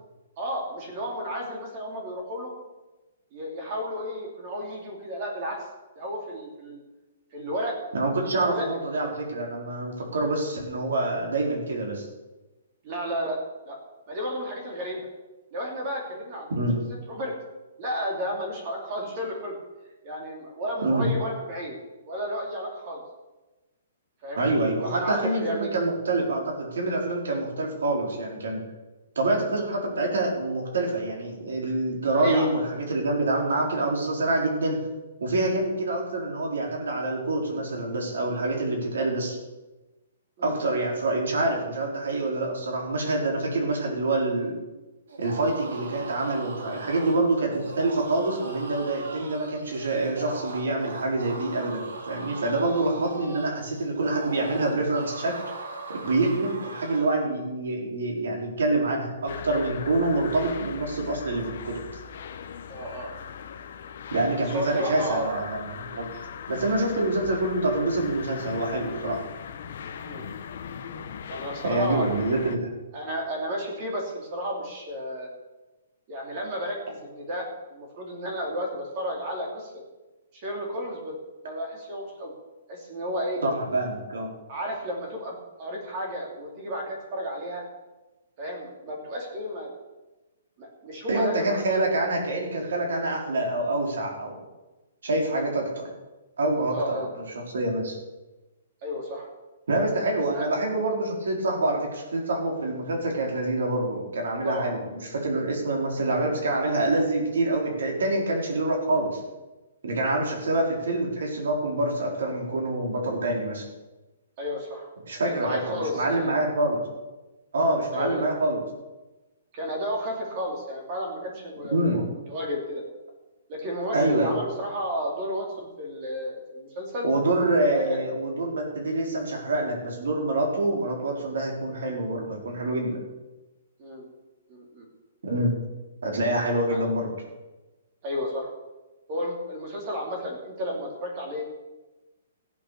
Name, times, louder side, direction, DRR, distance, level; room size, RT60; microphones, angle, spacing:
voice 1, 0.4-2.5 3.3-5.6 6.0-6.8 7.3-7.8 8.2-8.7 12.8-13.4 13.7-13.8 14.1-15.1 15.5-16.6 17.1-17.3 17.8-19.5 20.0-21.7 22.1-23.0 24.2-24.5 24.8-25.8 32.1-32.5 40.4-40.6 62.7-63.1 64.5-65.4 70.0-70.2 71.3-72.0 72.9-75.3 76.1-79.7 80.3-81.2 81.4-82.3 82.7-83.4 84.5-87.6 88.4-89.7 90.6-91.6 95.3-95.5 96.7-97.1 98.8-99.3 100.3-100.5 104.4-104.7 114.4-114.9 115.2-116.3 117.9-118.2 119.5-122.8 123.5-127.1 127.7-128.0 133.8-134.1 134.5-134.8 136.6-136.8 138.0-138.5 139.1-141.4, equal, 25° right, 0 dB, 2.8 m, -32 dB
voice 2, 7.9-12.0 16.6-16.7 20.8-21.1 24.4-28.6 29.2-34.8 35.2-39.4 40.4-44.5 45.2-55.3 55.9-61.7 64.1-66.0 66.5-69.2 71.6-72.7 83.4-84.3 91.1-94.4 95.0-95.9 96.4-97.1 97.5-98.0 99.7-109.2 109.8-113.6 115.1-116.8 117.5-118.6 121.7-122.0 123.9-124.3 127.0-133.0 135.2-135.5 136.0-137.1, right 2 dB, 90° right, 0 dB, 4.1 m, -26 dB
sound 1, 45.1-57.2, right 2 dB, 70° right, 2.7 m, -40 dB
sound 2, 59.3-72.6, left 7 dB, 45° left, 1.0 m, -39 dB
15.0 x 8.5 x 6.7 m, 1.1 s
hypercardioid pair, 180°, 0 cm